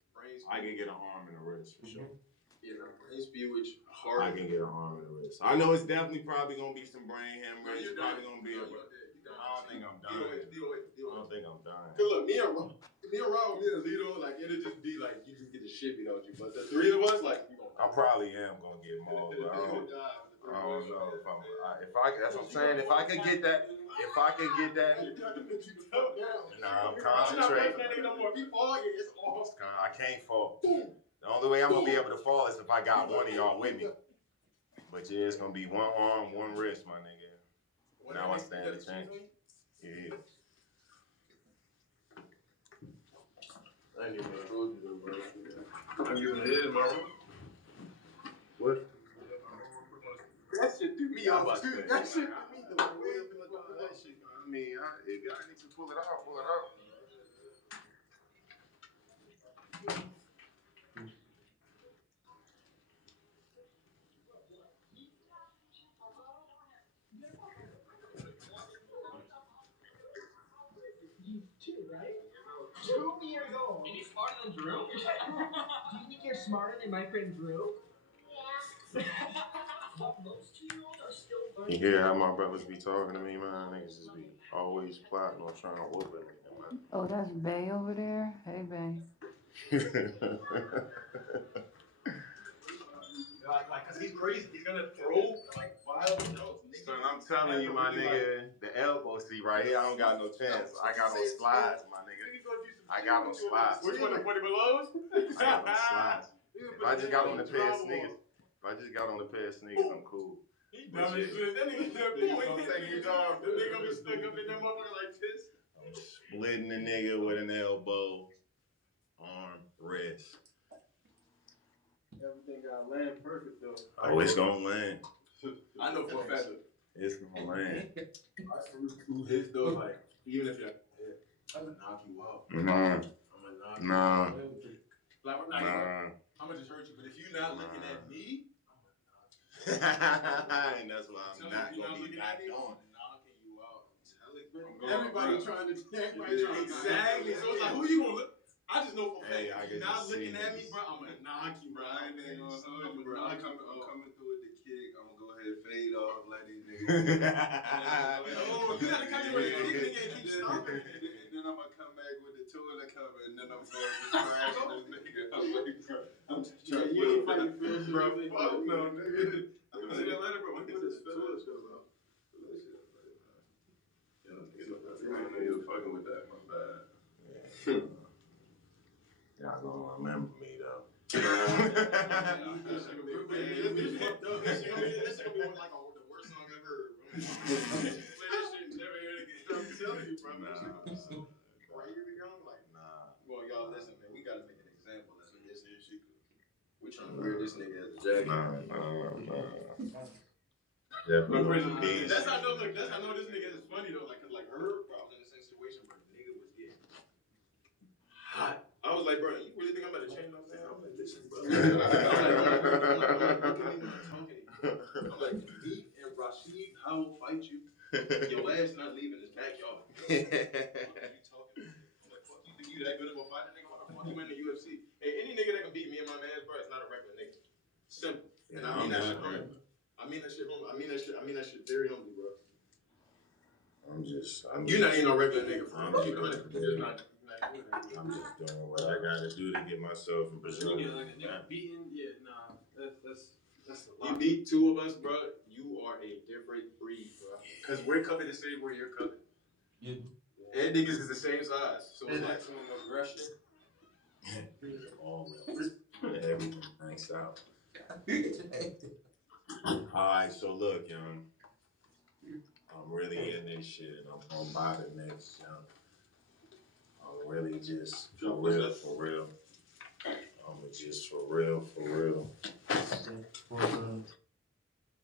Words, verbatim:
Praise I can get an arm and a wrist for sure. Yeah, no, praise be with you. Heart. I can get an arm and a wrist. I know it's definitely probably gonna be some brain hemorrhage. It's probably gonna be. No, a, I don't think I'm dying. Deal with, deal with, deal with. I don't think I'm dying. Cause look, me and Rob, me and Rob, me and Lito, like it'll just be like you just get the shit beat out you. But the three of us, like, we gonna I probably am gonna get mauled. I don't, I don't know if I'm. I, if I, that's what I'm saying. If I could get that, if I could get that, nah, I'm concentrating. I can't fall. The only way I'm gonna be able to fall is if I got one of y'all with me. But yeah, it's gonna be one arm, one wrist, my nigga. Now I stand a chance. Yeah. I ain't even told you, bro. I'm giving the head, bro. What? That shit threw me off too. That shit threw me the way. That shit. I mean, I, if y'all need to pull it out, pull it out. Two, right? Two years old. And he's smarter than Drew? Do you think you're smarter than my friend Drew? Yeah. But most two-year-olds are still learning. You hear how my brothers be talking to me, man? Niggas just be always plotting on trying to whoop it, man. Oh, that's Bay over there? Hey, Bay. Like, like, cause he's crazy. He's gonna throw like wild notes. Son, I'm telling you, my nigga, the elbow seat right here, I don't got no chance. I got no slides, my nigga. I got no slides. Which one? The forty belows? I got no slides. If I just got on the pair of sneakers, if I just got on the pair of sneakers, I'm cool. He dumb as shit. That nigga that boy take his arm. The nigga be stuck up in that motherfucker like this. I'm splitting the nigga with an elbow, arm, wrist. Everything got land perfect though. Oh, it's gonna land. I know for a fact that it's gonna land. I threw his though, like even if you're, I'm gonna knock you out. Nah, I'm gonna knock nah. you out. Like we're not. Nah. I'm gonna just hurt you, but if you're not nah. looking at me, I'm gonna knock you. And that's why I'm not gonna not be knocked on. Knocking you out. Everybody trying to everybody trying exactly. So it's like, who you gonna look? I just know for a fact, hey, if you're not looking at me, bro, I'm gonna knock you, bro. I ain't gonna hold you, bro. I'm coming, I'm coming through with the kick. I'm gonna go ahead and fade off, let these niggas. Oh, you gotta come in with the kick, nigga, and keep stopping. And then I'm gonna come back with the toilet cover, and then I'm going to smash this nigga. I'm like, bro, I'm just trying to you ain't fighting fish, bro. Fuck no, nigga. I'm gonna see that later, bro. When you put this toilet shows off. That shit, yeah, I didn't know you were fucking with that, my bad. Y'all gonna remember me though. This gonna be like the worst song I've heard, bro. Play that shit and never hear it again. I'm telling you, bro. That shit so crazy, young. Like, nah. Well, y'all listen, man. We gotta make an example. That's what this is. We trying to wear this nigga as a jacket. Nah, nah, nah. Definitely. That's how I know. Like, that's how I know this nigga is funny though. Like, cause like her, bro, I was in the same situation, bro. The nigga was getting hot. I was like, bro, you really think I'm about to change my thing? I'm like, listen, bro. I'm like, I'm like, me and Rashid Howell fight you. Your ass not leaving this backyard. What are you talking about? I'm like, fuck, you think you that good of a fighter, nigga? Why the fuck you in the U F C? Hey, any nigga that can beat me and my man, bro, is not a regular nigga. Simple. And I mean that shit humble. I mean that shit humble. I mean that shit. I mean that shit very humbly, bro. I'm just. I'm You're just, not even no regular nigga, bro. I'm just, just not. I'm just doing what I gotta do to get myself in position. Yeah, like a nigga beating, yeah, nah, that's that's that's a lot. You beat two of us, bro. You are a different breed, bro. Cause we're coming the same way you're coming. Yeah. And niggas is the same size, so it's like some aggression. All everything thanks out. All right, so look, young. I'm really in this shit. I'm gonna buy the next, young. I'm really just for real, for real. I'm just for real, for real.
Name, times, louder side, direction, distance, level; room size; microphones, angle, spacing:
voice 1, 0.2-2.1 2.6-12.7 13.0-33.9 34.9-37.4 38.0-39.3 39.8-40.2 42.2-42.3 42.8-43.6 43.9-57.8 59.4-60.1 64.3-64.4 65.0-65.4 66.0-66.7 67.1-69.4 70.0-77.9 78.2-86.7 89.2-106.3 106.5-108.2 108.6-110.4 110.7-115.4 115.8-118.2 119.2-120.4 122.2-125.1 125.4-126.6 127.0-127.8 128.5-129.9 130.3-131.2 131.5-134.3 135.2-136.1 136.4-138.4 139.5-143.2 143.4-143.8 144.2-148.3 148.7-169.5 169.7-171.8 172.3-173.1 174.2-176.9 177.2-178.1 179.4-180.8 181.1-191.3 191.7-194.5 194.9-196.0 196.8-199.8 200.9-207.0 208.2-221.8 222.1-227.3 227.9-228.2 228.5-229.5 230.0-232.3 233.8-237.6 237.9-243.3 243.6-249.1 250.4-253.3 254.2-254.5 254.8-255.5 255.9-257.4 259.5-261.2 262.7-265.7 267.0-269.3 269.8-274.2, left 4 dB, 80° left, 0.6 m, -35 dB
voice 2, 86.7-89.0, left 2 dB, 20° left, 0.3 m, -36 dB
voice 3, 127.4-127.8 129.6-129.7 131.5-131.7 134.3-134.5 187.7-187.8 190.9-191.2 199.8-200.1 210.1-210.2 229.1-229.5 235.3-235.6 235.9-236.0 238.1-238.3 239.5-239.6 249.8-250.1 252.1-252.3 254.6-254.9 255.5-255.7 257.7-258.7 262.2-262.4 263.1-263.3 273.1-273.2 273.5-274.0, right 1 dB, 55° right, 1.0 m, -39 dB
3.1 x 2.1 x 4.1 m
head